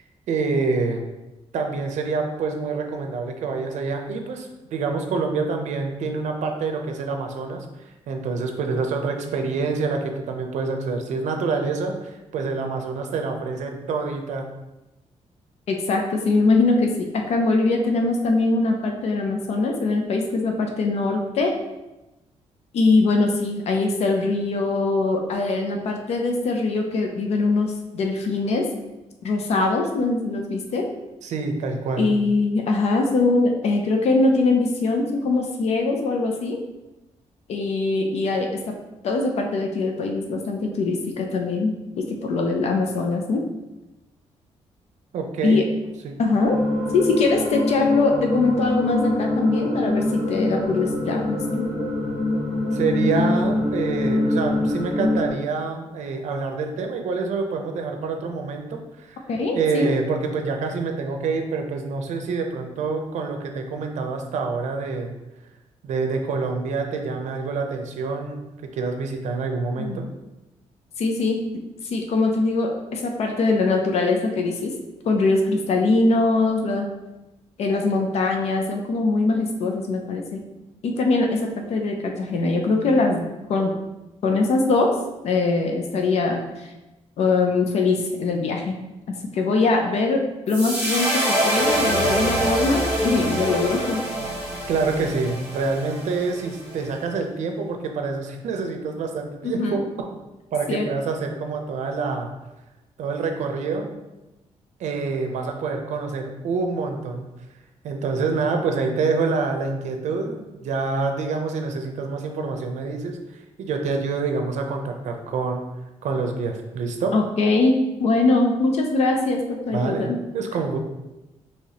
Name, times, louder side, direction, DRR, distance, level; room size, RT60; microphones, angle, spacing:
voice 1, 0.3-1.1 1.5-7.6 8.1-14.5 31.2-32.2 45.1-45.7 46.0-46.2 52.7-59.2 59.5-65.1 65.8-70.1 94.7-100.1 100.5-102.3 103.0-103.9 104.8-107.3 107.8-113.2 113.6-115.7 116.0-117.2 119.7-120.8, right 4 dB, 75° right, 4 dB, 0.6 m, -26 dB
voice 2, 15.7-21.5 22.7-28.7 29.2-30.9 32.0-36.6 37.5-38.8 39.0-43.4 45.4-45.6 46.2-46.6 46.9-51.6 59.3-59.9 69.8-70.0 71.0-71.4 71.9-74.7 75.0-76.9 77.6-80.4 80.8-83.7 84.2-84.9 85.2-86.7 87.2-88.8 89.3-94.1 99.4-99.8 100.7-100.9 117.1-120.2, left 3 dB, 60° left, 2 dB, 0.5 m, -22 dB
sound 1, 46.4-55.3, left 1 dB, 10° left, 1.1 m, -24 dB
sound 2, 90.5-96.8, right 1 dB, 10° right, 1.3 m, -25 dB
4.7 x 2.9 x 2.8 m, 1.0 s
wide cardioid pair, 165°, 12 cm